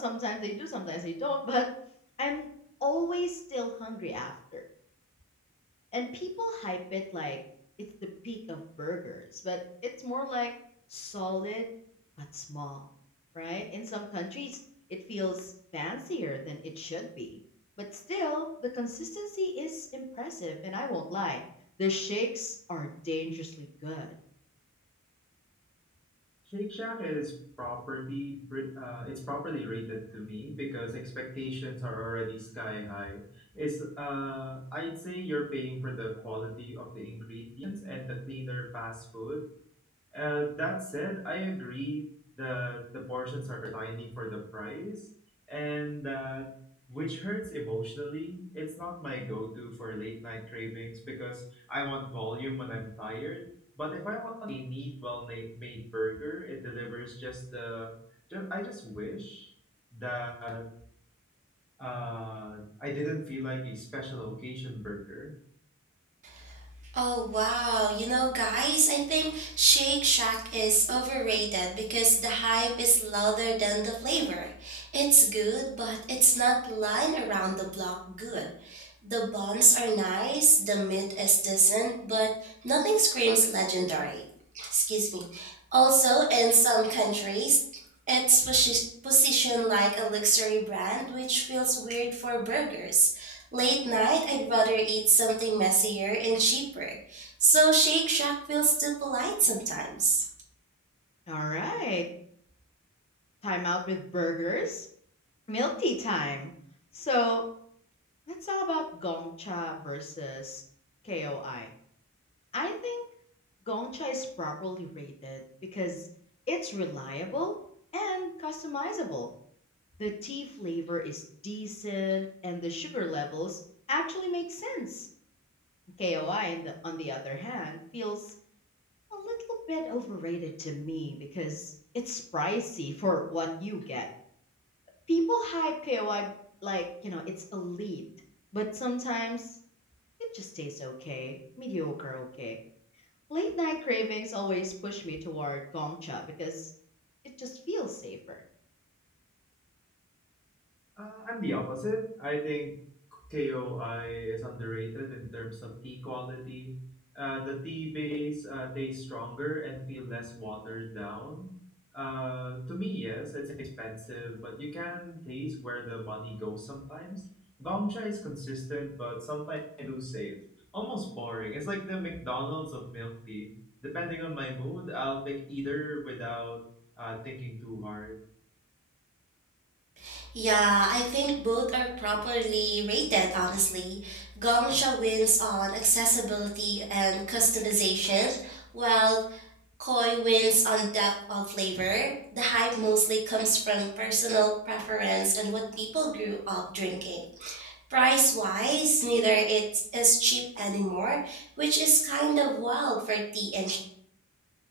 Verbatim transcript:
Sometimes I do, sometimes I don't, but I'm always still hungry after. And people hype it like it's the peak of burgers, but it's more like solid but small, right? In some countries, it feels fancier than it should be. But still, the consistency is impressive, and I won't lie, the shakes are dangerously good. Shake Shack is properly uh, it's properly rated to me because expectations are already sky high. It's uh, I'd say you're paying for the quality of the ingredients and the cleaner fast food. Uh, that said, I agree the the portions are tiny for the price, and that which hurts emotionally. It's not my go-to for late night cravings because I want volume when I'm tired. But if I want a neat, well-made burger, it delivers just the. Just, I just wish that uh, I didn't feel like a special occasion burger. Oh wow, you know guys, I think Shake Shack is overrated because the hype is louder than the flavor. It's good, but it's not lying around the block good. The buns are nice, the meat is decent, but nothing screams legendary. Excuse me. Also, in some countries, it's posi- positioned like a luxury brand, which feels weird for burgers. Late night, I'd rather eat something messier and cheaper. So Shake Shack feels too polite sometimes. All right, time out with burgers. Milk tea time. So let's talk about Gongcha versus K O I. I I think Gongcha is properly rated because it's reliable and customizable. The tea flavor is decent and the sugar levels actually make sense. K O I, on the, on the other hand, feels a little bit overrated to me because it's pricey for what you get. People hype K O I like, you know, it's elite, but sometimes it just tastes okay, mediocre okay. Late night cravings always push me toward Gongcha because it just feels safer. Uh, I'm the opposite. I think K O I is underrated in terms of tea quality. Uh, the tea base uh, tastes stronger and feel less watered down. Uh, to me, yes, it's expensive, but you can taste where the money goes sometimes. Gongcha is consistent, but sometimes too safe. Almost boring. It's like the McDonald's of milk tea. Depending on my mood, I'll pick either without uh, thinking too hard. Yeah, I think both are properly rated, honestly. Gongcha wins on accessibility and customization, while Koi wins on depth of flavor. The hype mostly comes from personal preference and what people grew up drinking. Price wise, neither it is cheap anymore, which is kind of wild for tea and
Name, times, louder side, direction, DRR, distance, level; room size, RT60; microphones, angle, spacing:
voice 1, 0.0-1.7 2.2-2.5 2.8-4.6 5.9-7.4 7.8-10.5 10.9-11.7 12.3-12.8 13.3-14.6 14.9-17.4 17.8-21.4 21.8-24.1 101.3-102.1 103.4-104.9 105.5-106.5 106.9-107.5 108.3-110.6 111.0-111.7 112.5-113.0 113.7-116.1 116.5-117.6 117.9-119.3 120.0-123.6 123.9-125.1 126.0-128.3 129.1-134.1 135.1-136.3 136.6-138.0 138.5-139.6 140.2-142.6 143.3-146.7 147.4-148.4, left 1 dB, 30° left, 3 dB, 0.5 m, -33 dB
voice 2, 26.5-39.5 40.1-42.0 42.4-45.1 45.5-46.5 46.9-53.4 53.8-57.9 58.3-59.5 59.9-60.7 61.8-65.3 151.0-152.8 153.3-156.8 157.1-161.5 161.9-167.2 167.6-170.4 170.7-173.5 173.8-176.7 177.0-178.2, equal, 5° left, -5 dB, 0.8 m, -37 dB
voice 3, 66.2-66.6 66.9-84.2 84.5-87.6 88.1-100.2 180.0-189.4 189.8-199.6 199.9-203.8, right 3 dB, 35° right, -2 dB, 0.8 m, -26 dB
4.3 x 2.5 x 2.4 m, 0.63 s
head